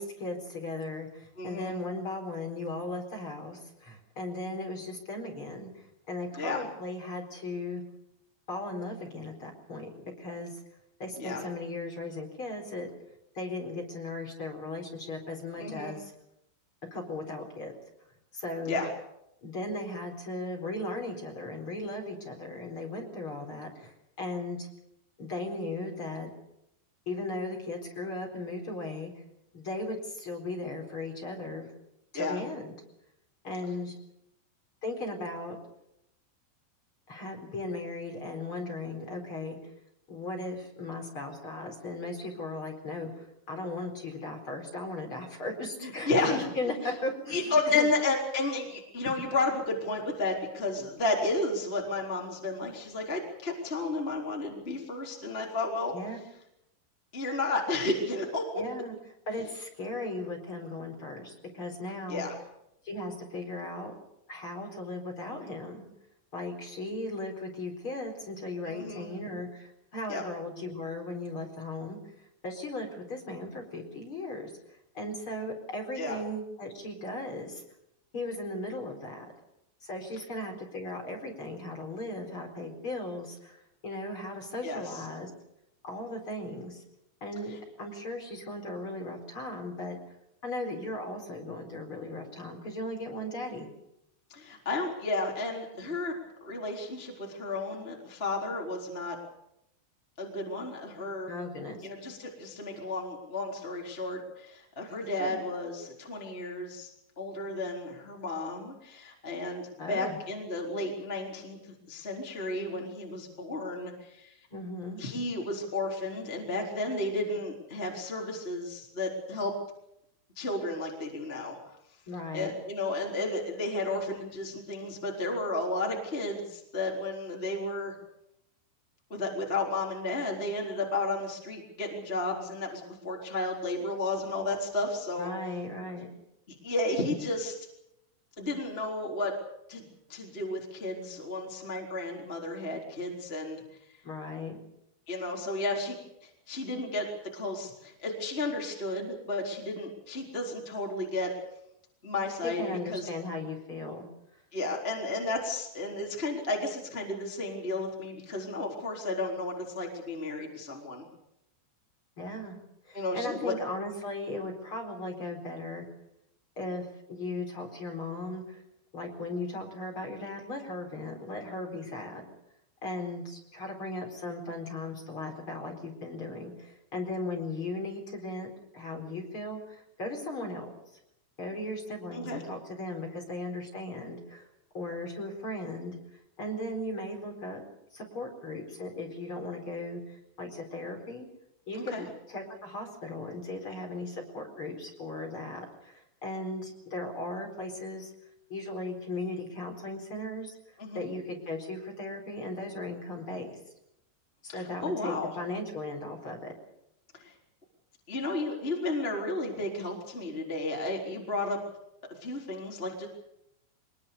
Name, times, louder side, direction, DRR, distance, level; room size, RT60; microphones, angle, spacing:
voice 1, 0.0-7.8 8.5-10.6 11.0-12.9 13.3-16.1 16.9-17.7 18.3-18.8 19.4-24.7 25.2-26.3 27.1-29.2 29.5-31.7 32.1-32.7 33.4-34.0 34.8-35.6 37.1-39.7 40.1-47.9 55.9-56.2 58.6-58.9 59.3-62.2 62.8-63.9 64.3-65.8 66.3-77.6 78.1-79.2 79.8-85.3 85.8-86.8 87.2-90.0 90.4-93.7 101.3-101.9 104.9-105.4 109.8-110.2 114.5-115.0 122.1-122.5 135.2-136.1 144.0-144.6 152.4-154.0 154.3-154.4 162.2-162.6 162.8-165.9 166.6-168.6 168.9-172.3 172.8-181.0 181.4-184.5 184.7-186.0 186.4-187.6 187.9-191.3 191.7-198.1 198.5-203.6 204.4-206.5, left 2 dB, 30° left, 1 dB, 4.6 m, -37 dB
voice 2, 1.4-1.7 6.4-6.6 11.2-11.4 15.6-15.9 18.7-18.9 32.1-32.4 45.8-46.5 46.8-46.9 47.3-55.9 57.1-58.6 62.1-62.4 68.7-69.1 70.1-70.2 76.0-76.2 84.6-85.0 94.3-96.1 96.4-99.2 100.2-101.3 101.8-106.9 107.2-111.6 111.9-114.3 115.0-119.5 120.4-121.6 122.3-127.9 129.1-135.3 136.6-137.5 138.4-139.3 139.7-143.6 145.1-147.1 147.3-151.3 152.0-152.6 152.9-153.1 154.5-161.0 162.9-163.5 182.1-182.4 191.7-192.1 200.8-201.1 204.5-205.3 207.1-207.3 208.1-211.6 212.2-213.1, left 2 dB, 15° left, 0 dB, 3.7 m, -32 dB
24.5 x 22.0 x 6.9 m, 0.80 s
omnidirectional pair, 5.3 m